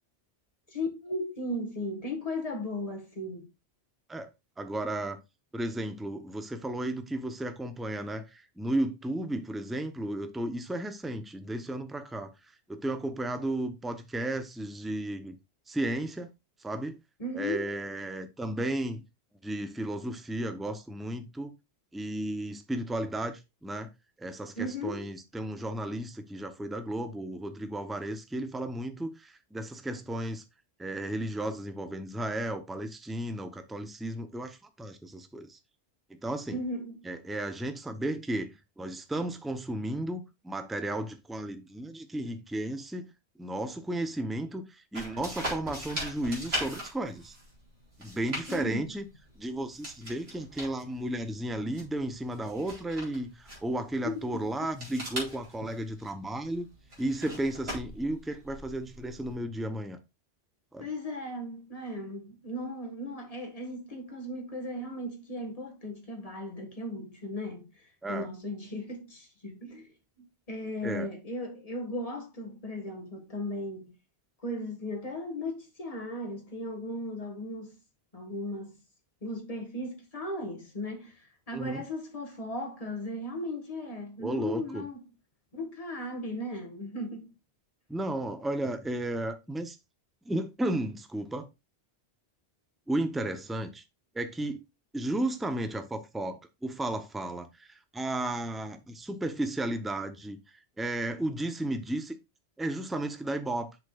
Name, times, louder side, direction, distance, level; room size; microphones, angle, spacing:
voice 1, 0.7-3.5 17.2-17.7 24.6-25.1 36.5-37.1 48.5-48.8 54.0-54.7 60.8-69.9 70.5-73.9 74.4-77.8 78.1-78.7 79.2-81.2 81.5-85.0 85.5-87.3, left 1 dB, 35° left, 1.8 m, -36 dB
voice 2, 4.6-5.2 5.5-12.3 12.7-15.4 15.7-16.3 16.6-17.0 17.3-19.0 19.4-21.6 21.9-23.9 24.2-30.4 30.8-35.6 36.1-36.6 37.0-43.1 43.4-47.4 48.0-49.1 49.4-56.7 57.0-60.0 60.7-60.9 68.0-68.3 70.8-71.1 81.5-81.8 84.2-84.8 87.9-89.8 90.3-91.5 92.9-93.8 94.1-94.7 94.9-100.4 100.8-102.2 102.6-103.8, right 1 dB, ahead, 0.6 m, -34 dB
sound 1, 44.9-59.3, equal, 65° right, 3.5 m, -41 dB
7.6 x 6.5 x 2.4 m
omnidirectional pair, 1.1 m